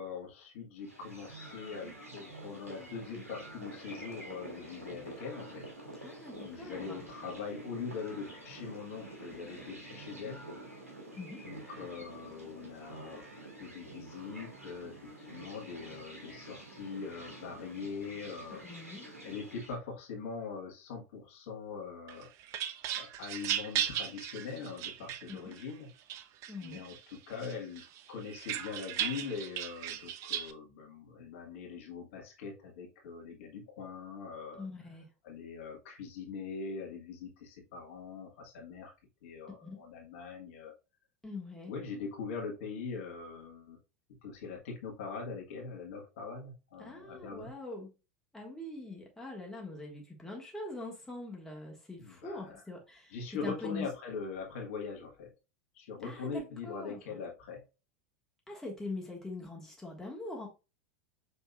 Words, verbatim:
Ensuite, j'ai commencé avec, pendant la deuxième partie de séjour, euh, je vivais avec elle en fait. J'allais au travail, au lieu d'aller chez mon oncle, j'allais dessus chez elle. Donc euh, on a fait des visites, euh, effectivement, des, euh, des sorties euh, variées. Euh, elle n'était pas forcément euh, cent pour cent euh, allemande traditionnelle, hein, de par ses origines. Mais en tout cas, elle connaissait bien la ville et euh, donc euh, ben, elle m'a amené aller jouer au basket avec euh, les gars du coin, euh, ouais. aller euh, cuisiner, aller visiter ses parents, enfin sa mère qui était euh, mm-hmm. en Allemagne. Euh. Ouais. ouais, j'ai découvert le pays. Euh, c'était aussi à la techno-parade avec elle, à la Love Parade. Ah, waouh! Ah oui! Ah là là, mais vous avez vécu plein de choses ensemble. C'est fou. Bah, en fait, c'est... J'y suis retourné après le, après le voyage en fait. Je suis retourné ah, vivre avec elle après. Ah, ça a été, mais ça a été une grande histoire d'amour.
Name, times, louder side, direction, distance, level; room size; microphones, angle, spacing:
voice 1, 0.0-5.7 6.4-10.4 11.4-19.0 19.2-22.3 22.9-25.9 26.6-34.6 35.2-38.9 39.2-40.7 41.7-43.8 44.2-47.5 52.0-52.6 53.1-55.3 55.7-57.6, left 5 dB, 60° left, 1.4 m, -42 dB
sound 1, 0.8-19.7, right 2 dB, 90° right, 1.5 m, -48 dB
voice 2, 6.0-7.0 11.1-11.4 18.6-19.1 25.3-25.6 26.5-26.8 34.5-35.1 39.6-39.8 41.2-41.7 46.8-47.9 48.3-53.2 53.4-53.9 56.0-57.1 58.5-60.5, left 2 dB, 5° left, 1.4 m, -43 dB
sound 2, 22.1-25.6 26.1-27.0 27.4-30.5, right 11 dB, 40° right, 0.4 m, -36 dB
5.4 x 3.4 x 2.3 m
figure-of-eight pair, 85°, 8 cm